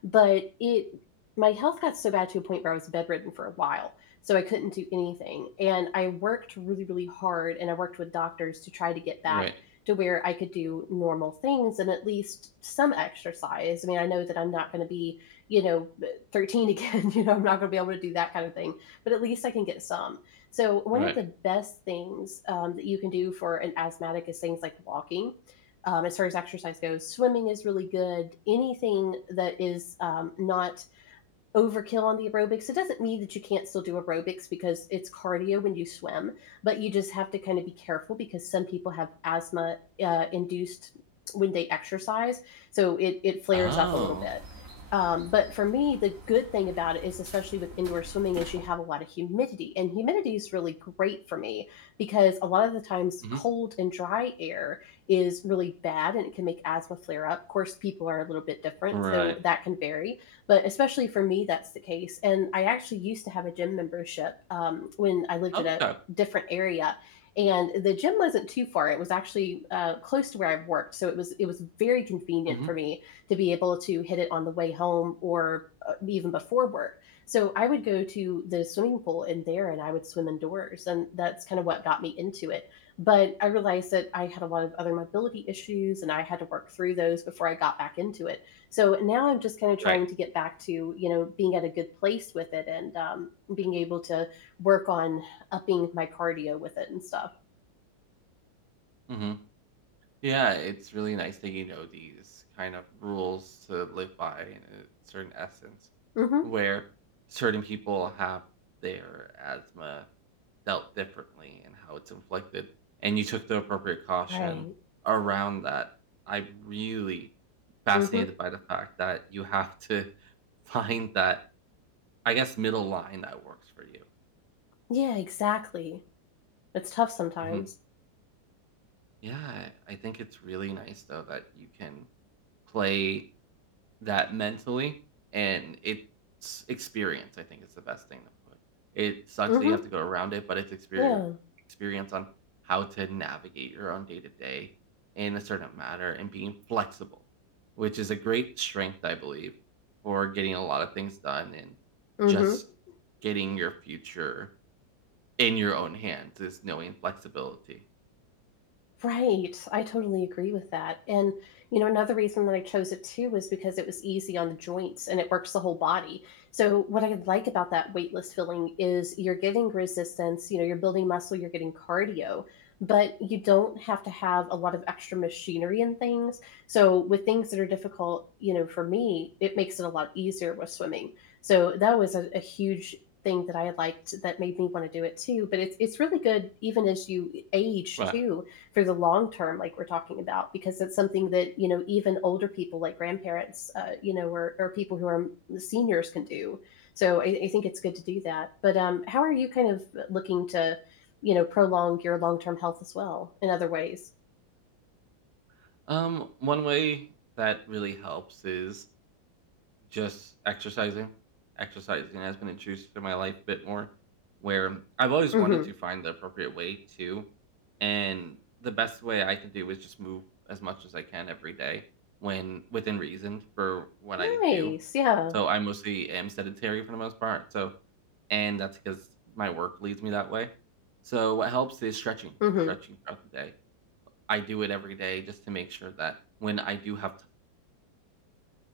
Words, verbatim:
But it my health got so bad to a point where I was bedridden for a while, so I couldn't do anything, and I worked really, really hard, and I worked with doctors to try to get back Right. to where I could do normal things and at least some exercise. I mean, I know that I'm not gonna be, you know, uh, thirteen again, you know, I'm not gonna be able to do that kind of thing, but at least I can get some. So one of Right. the best things, um, that you can do for an asthmatic is things like walking. Um, as far as exercise goes, swimming is really good. Anything that is, um, not overkill on the aerobics. It doesn't mean that you can't still do aerobics because it's cardio when you swim, but you just have to kind of be careful because some people have asthma uh, induced when they exercise, so it, it flares up a little Oh. bit. Um, but for me, the good thing about it is, especially with indoor swimming, is you have a lot of humidity, and humidity is really great for me because a lot of the times Mhm. cold and dry air is really bad and it can make asthma flare up. Of course, people are a little bit different, so Right. that can vary, but especially for me, that's the case. And I actually used to have a gym membership um, when I lived in a Okay. different area. And the gym wasn't too far. It was actually uh, close to where I worked, so it was it was very convenient for Mhm. me to be able to hit it on the way home or uh, even before work. So I would go to the swimming pool in there and I would swim indoors. And that's kind of what got me into it. But I realized that I had a lot of other mobility issues and I had to work through those before I got back into it. So now I'm just kind of Right. trying to get back to, you know, being at a good place with it and um, being able to work on upping my cardio with it and stuff. Mhm. Yeah, it's really nice that you know these kind of rules to live by in a certain essence, Hmm. where certain people have their asthma dealt differently and how it's inflicted, and you took the appropriate caution Right. around that. I'm really Hmm. fascinated by the fact that you have to find that, I guess, middle line that works for you. Yeah, exactly. It's tough Mhm. sometimes. Yeah, I think it's really nice though that you can play that mentally, and it's experience, I think is the best thing to put. It sucks that you have to Hmm. go around it, but it's exper Yeah. experience on how to navigate your own day to day in a certain manner and being flexible, which is a great strength, I believe, for getting a lot of things done and just Hmm. getting your future in your own hands is knowing flexibility. Right. I totally agree with that. And, you know, another reason that I chose it too was because it was easy on the joints and it works the whole body. So, what I like about that weightless filling is you're getting resistance, you know, you're building muscle, you're getting cardio, but you don't have to have a lot of extra machinery and things. So, with things that are difficult, you know, for me, it makes it a lot easier with swimming. So, that was a, a huge thing that I liked that made me want to do it too. But it's it's really good even as you age Right. too for the long term, like we're talking about, because it's something that, you know, even older people like grandparents, uh, you know, or, or people who are seniors can do. So I, I think it's good to do that. But um, how are you kind of looking to, you know, prolong your long term health as well in other ways? Um, one way that really helps is just exercising. Exercising has been introduced to my life a bit more, where I've always wanted to Hmm. find the appropriate way to, and the best way I can do is just move as much as I can every day when within reason for what I do. Nice. Yeah. So I mostly am sedentary for the most part. So, and that's because my work leads me that way. So what helps is stretching, Hmm. stretching throughout the day. I do it every day just to make sure that when I do have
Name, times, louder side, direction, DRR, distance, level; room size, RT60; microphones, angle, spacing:
voice 1, 0.0-0.8 1.4-3.9 4.3-9.5 9.9-12.4 12.6-15.1 15.5-20.2 20.6-25.3 25.8-30.7 31.5-40.8 41.3-44.4 44.9-65.8 66.2-76.9 77.3-82.6 83.0-88.4 88.7-90.1 90.3-94.3 94.6-97.3 106.2-106.5 114.3-114.7 117.9-118.3 124.9-126.0 126.7-127.7 139.5-139.8 141.0-141.4 152.2-152.6 159.0-161.4 161.7-172.4 172.9-181.1 181.4-183.0 183.2-188.4 188.8-196.6 197.0-200.8 201.2-204.0 215.3-215.7 224.2-225.4 232.4-232.8, left 10 dB, 80° left, 15 dB, 1.6 m, -28 dB
sound 1, 43.5-48.7, right 1 dB, 45° right, 2.9 m, -45 dB
voice 2, 43.5-44.2 53.2-53.4 58.9-59.3 65.5-65.9 72.5-72.7 89.8-90.0 99.1-99.4 100.2-104.9 105.1-105.8 106.4-106.8 107.3-108.4 108.8-110.0 110.7-112.7 113.0-114.6 115.0-115.9 116.3-117.3 117.9-120.1 120.7-121.4 122.2-124.0 127.5-127.6 129.2-132.0 132.7-133.2 134.0-134.9 135.3-136.0 136.4-138.2 139.0-140.6 140.9-141.2 141.8-142.2 142.7-144.7 145.2-147.1 147.8-149.5 150.0-151.7 152.3-152.4 153.2-154.5 155.4-157.8 188.0-188.1 205.9-207.1 207.4-208.8 209.9-211.1 211.6-213.9 214.4-217.2 217.8-220.2 220.5-221.8 222.2-224.7 225.3-227.7 228.3-229.0 229.4-230.5 231.1-232.3 232.7-232.8 233.1-233.5 234.3-236.1 236.4-237.3, right 7 dB, 60° right, 12 dB, 1.4 m, -32 dB
18.0 x 8.2 x 3.6 m, 0.30 s
omnidirectional pair, 2.0 m